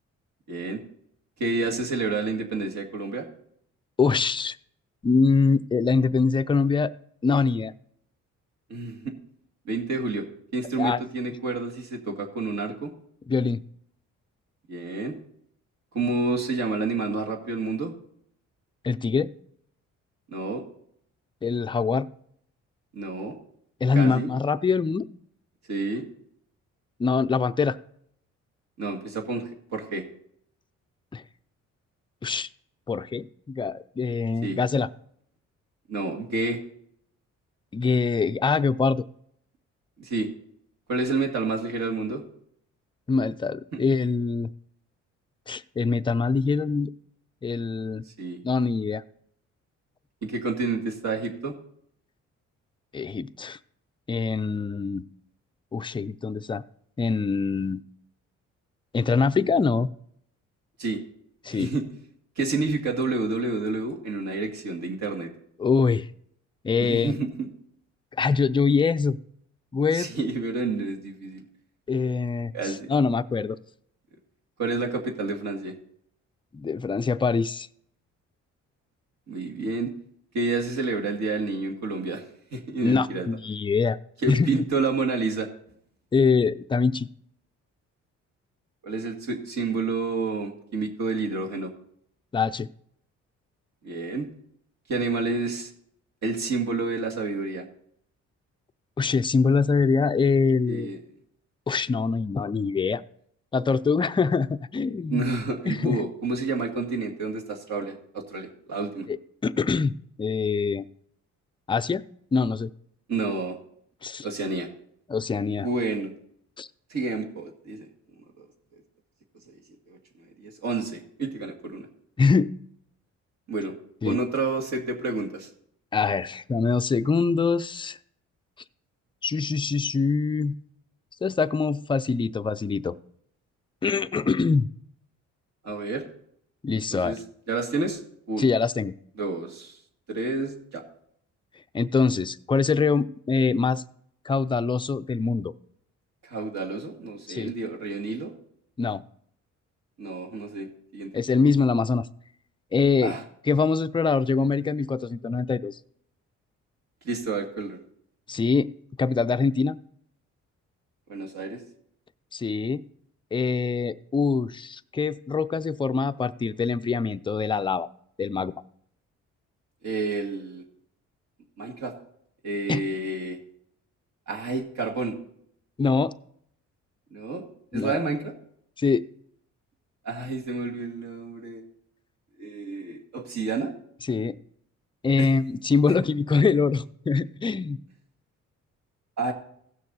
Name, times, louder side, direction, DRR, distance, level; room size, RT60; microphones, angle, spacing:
voice 1, 0.5-0.8 1.4-3.3 8.7-9.1 9.7-10.2 10.5-12.9 14.7-15.2 15.9-17.9 20.3-20.6 22.9-23.3 23.9-24.3 25.7-26.0 28.8-30.0 34.4-34.6 35.9-36.6 40.0-40.3 40.9-42.2 43.7-43.8 48.2-48.4 50.2-51.5 60.8-61.0 61.5-61.8 62.4-65.3 66.8-67.5 69.9-71.4 72.5-72.9 74.6-75.7 79.3-79.9 80.3-82.2 82.5-83.3 84.2-85.5 88.8-91.7 93.8-94.3 94.9-95.7 96.2-97.6 100.7-101.0 105.1-109.1 113.1-113.6 114.2-114.7 115.6-116.1 116.9-117.9 118.4-118.5 119.5-119.6 119.9-121.9 123.5-123.7 124.0-125.5 135.6-136.0 136.9-137.2 137.5-138.0 138.3-138.5 139.2-139.8 140.1-140.8 146.2-148.3 150.0-151.1 153.0-153.2 157.0-157.8 161.1-161.6 169.8-170.6 171.6-171.9 172.4-173.4 174.3-175.2 177.1-177.5 177.7-178.3 180.0-181.6 182.4-183.7 185.2-185.3 189.2-189.3, right 3 dB, 65° right, 1 dB, 2.1 m, -29 dB
voice 2, 4.0-4.6 5.0-6.9 7.2-7.7 10.8-11.0 13.3-13.6 18.8-19.3 21.4-22.1 23.8-25.0 27.0-27.8 31.1-31.2 32.2-32.5 32.9-34.9 37.7-39.0 43.1-44.5 45.5-46.9 47.4-48.0 48.4-49.0 52.9-53.6 54.1-55.0 55.7-56.6 57.0-57.8 58.9-59.9 61.4-61.7 65.6-66.1 66.6-67.1 68.2-69.2 69.7-70.1 71.9-73.6 76.5-77.7 82.8-84.0 84.3-84.6 86.1-87.1 92.3-92.7 99.0-100.9 101.7-103.0 103.5-105.3 105.7-106.0 109.1-110.8 111.7-112.0 112.3-112.7 114.0-114.3 115.1-115.7 116.6-116.7 122.2-122.5 124.0-124.2 125.9-128.0 129.2-130.6 131.2-133.0 133.8-134.7 136.6-137.2 138.4-138.9 141.7-143.8 144.3-145.5 147.3-147.5 148.8-149.0 151.1-152.1 152.7-153.2 153.5-155.8 158.3-158.7 159.0-159.8 162.3-162.8 163.3-167.9 168.2-168.5 172.7-172.8 175.8-176.1 177.7-178.0 178.8-179.1 184.1-184.4 185.0-187.8, left 4 dB, 15° left, 12 dB, 0.4 m, -24 dB
16.0 x 6.5 x 4.1 m, 0.69 s
cardioid pair, 90°, 30 cm